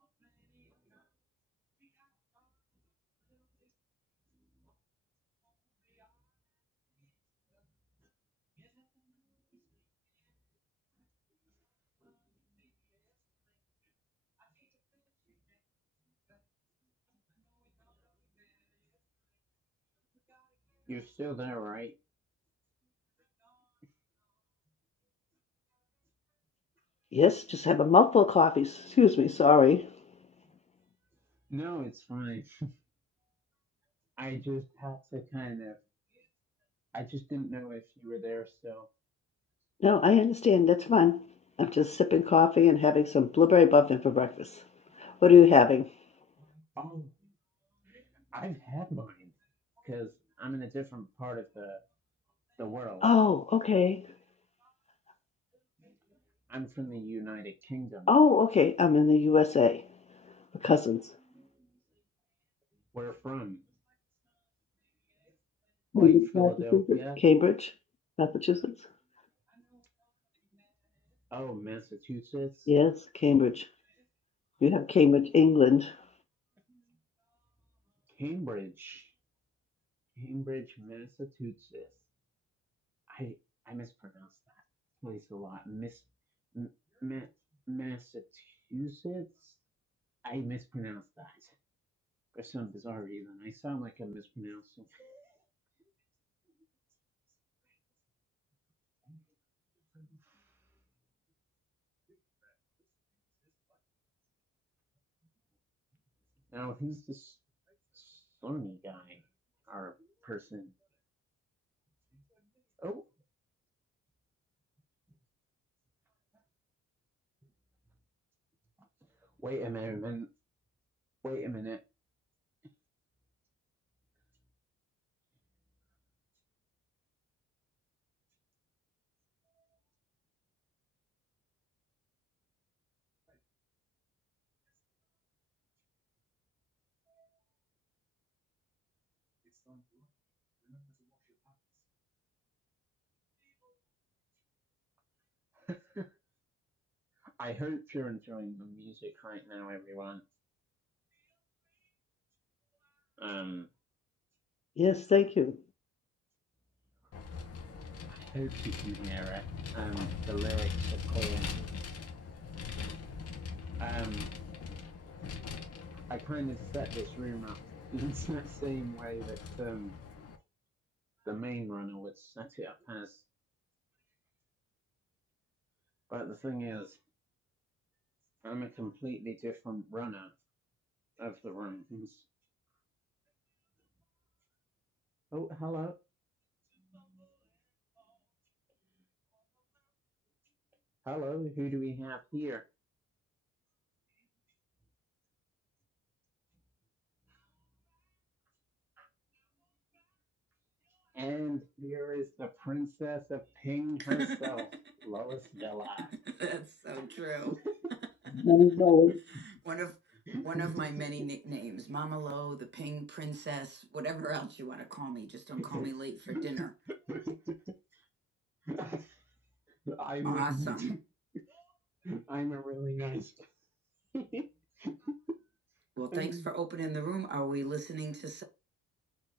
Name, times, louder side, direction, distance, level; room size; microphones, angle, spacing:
voice 1, 0.5-1.0 6.0-6.1 8.6-8.7 12.0-12.1 14.4-14.5 18.4-18.5 20.3-20.5 20.9-21.9 23.4-23.6 31.5-32.7 34.2-35.8 36.1-36.3 36.9-38.9 46.4-47.3 47.8-49.3 49.8-51.8 52.6-53.0 54.6-54.7 55.8-55.9 56.5-58.1 61.3-61.5 62.9-63.6 65.9-67.2 68.3-68.4 69.5-69.8 70.5-70.7 71.3-72.7 76.7-76.8 78.1-79.1 80.2-81.9 83.1-83.4 83.7-84.3 85.0-86.0 86.5-86.7 87.0-87.3 87.7-89.5 90.2-91.5 92.3-95.3 99.1-99.2 99.9-100.4 106.5-107.4 107.9-109.2 109.7-110.7 112.1-112.2 112.8-113.0 119.4-120.3 121.2-121.8 137.2-137.3 139.7-139.8 140.7-140.8 145.6-146.1 147.2-150.2 153.2-153.7 158.1-159.4 159.7-161.5 163.8-164.3 166.1-167.6 167.9-170.0 171.2-173.2 176.1-177.0 178.4-180.3 181.2-182.2 185.3-186.0 186.9-187.4 188.0-188.1 191.0-192.6 199.0-199.1 201.1-204.7 205.0-206.1 207.0-207.9 208.6-209.4 210.3-211.0 215.6-216.0 216.3-218.0 218.6-219.2 219.9-221.0 221.5-221.7 222.0-223.5 224.1-224.5 224.8-225.4 226.1-226.5, right 1 dB, 5° right, 0.7 m, -40 dB
voice 2, 27.1-29.9 39.8-41.2 41.6-44.6 45.0-45.9 53.0-54.1 58.1-59.8 60.6-61.1 65.9-67.7 68.2-68.7 72.7-73.7 74.6-76.0 154.8-155.6 208.4-209.1, left 6 dB, 25° left, 0.3 m, -23 dB
Vehicle, 157.1-170.4, left 5 dB, 55° left, 1.0 m, -40 dB
voice 3, 204.0-204.4 206.4-207.5 209.3-209.9 210.4-216.7 220.2-220.9 226.0-228.4, right 4 dB, 35° right, 1.4 m, -38 dB
4.5 x 3.0 x 3.7 m
cardioid pair, 90°, 30 cm